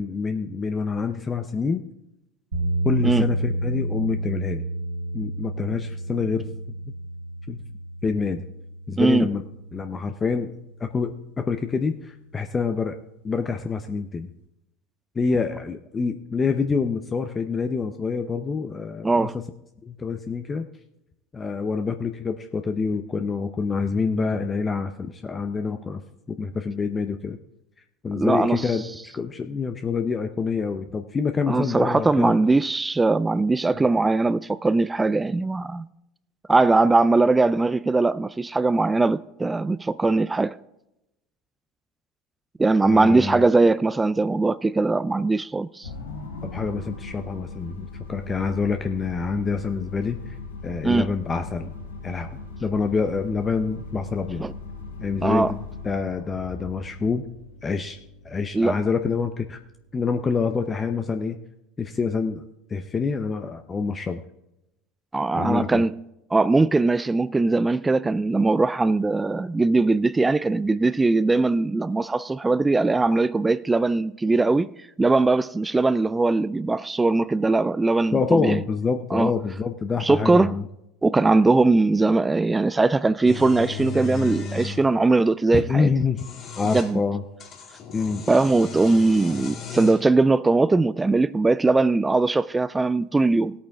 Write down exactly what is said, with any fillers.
من من وانا عندي سبع سنين، كل سنه امم. في عيد ميلادي امي بتعملها لي. ما بتعملهاش في السنه غير في في في عيد ميلادي. بالنسبه لي امم. لما لما حرفيا اكل اكل الكيكه دي، بحس ان انا بر- برجع سبع سنين تاني. ليا ليا فيديو متصور في عيد ميلادي وانا صغير برضو، آه، اه. عشر سنين ثمان سنين كده. آه، وانا باكل الكيكه بالشوكولاته دي، وكنا وكنا عازمين بقى العيله في الشقه عندنا، وكنا بنحتفل بعيد ميلادي وكده. بالنسبه لي لا انا الكيكه الص- بالشوكو- بالش- بالشوكولاته دي ايقونيه قوي. طب في مكان انا مثلا بره صراحة ما كده؟ عنديش ما عنديش أكلة معينة بتفكرني بحاجة يعني. ما قاعد قاعد عمال أراجع دماغي كده، لا ما فيش حاجة معينة بت... بتفكرني بحاجة يعني. ما ما عنديش حاجة آه، زيك مثلا زي موضوع الكيكة ده، لا ما عنديش خالص. طب حاجه مثلا بتشربها مثلا بتفكرك يعني. عايز اقول لك ان عندي مثلا بالنسبه لي آه، اللبن امم. بعسل. يا لهوي، لبن ابيض، لبن بعسل ابيض. يعني بالنسبه لي اه. ده ده ده مشروب عيش عيش. انا عايز لا. اقول لك ان انا ممكن ان انا ممكن لغايه دلوقتي احيانا مثلا ايه، نفسي مثلا تهفني ان انا اقوم اشربه. آه، انا بعملها كده. كان اه ممكن ماشي. ممكن زمان كده كان لما بروح عند جدي وجدتي يعني. كانت جدتي دايما لما اصحى الصبح بدري الاقيها عامله لي كوبايه لبن كبيره قوي. لبن بقى، بس مش لبن اللي هو اللي بيبقع في السوبر ماركت ده، لا لا لبن طبعا، طبيعي. بالظبط، اه اه. بالظبط، ده احلى حاجه بسكر. يعني. وكان عندهم زمان يعني، ساعتها كان في فرن عيش فينو كده بيعمل عيش فينو. انا عمري ما دقت زيه في حياتي بجد. عارفه. أمم. فاهم؟ وتقوم سندوتشات جبنه بطماطم وتعمل لي كوبايه لبن اقعد اشرب فيها، فاهم، طول اليوم.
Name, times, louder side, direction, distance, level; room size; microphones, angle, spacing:
voice 1, 0.0-1.8 2.8-4.7 5.1-6.5 7.5-7.6 8.0-8.5 8.9-9.4 9.7-10.5 10.8-13.0 13.2-14.3 15.1-19.3 19.8-20.7 21.3-26.0 26.3-27.4 28.0-28.8 29.1-32.3 33.7-33.8 42.8-43.5 46.4-50.4 50.6-51.7 52.0-52.3 52.6-54.4 55.0-55.6 55.8-57.3 57.6-58.0 58.2-59.6 59.9-61.4 61.8-62.4 62.7-64.2 65.3-65.8 78.1-80.7 85.5-86.2 86.6-87.2 87.9-88.2, left 5 dB, 25° left, 0.7 m, -26 dB
sound 1, 2.5-10.6, right 1 dB, 85° right, 3.4 m, -30 dB
voice 2, 9.0-9.3 19.0-19.4 28.1-28.6 31.5-35.9 36.5-40.6 42.6-45.9 50.8-51.1 54.4-54.5 55.2-55.5 58.5-58.8 65.1-65.9 66.3-74.7 75.0-78.6 79.1-79.3 80.0-80.5 81.0-85.9 86.7-87.0 88.3-93.5, right 3 dB, 15° right, 0.3 m, -20 dB
sound 2, 45.8-60.3, left 3 dB, 85° left, 1.6 m, -39 dB
sound 3, 83.3-84.8 86.0-86.9 87.4-90.1, left 5 dB, 45° left, 2.1 m, -35 dB
17.5 x 8.5 x 3.5 m
hypercardioid pair, 80°, 0 cm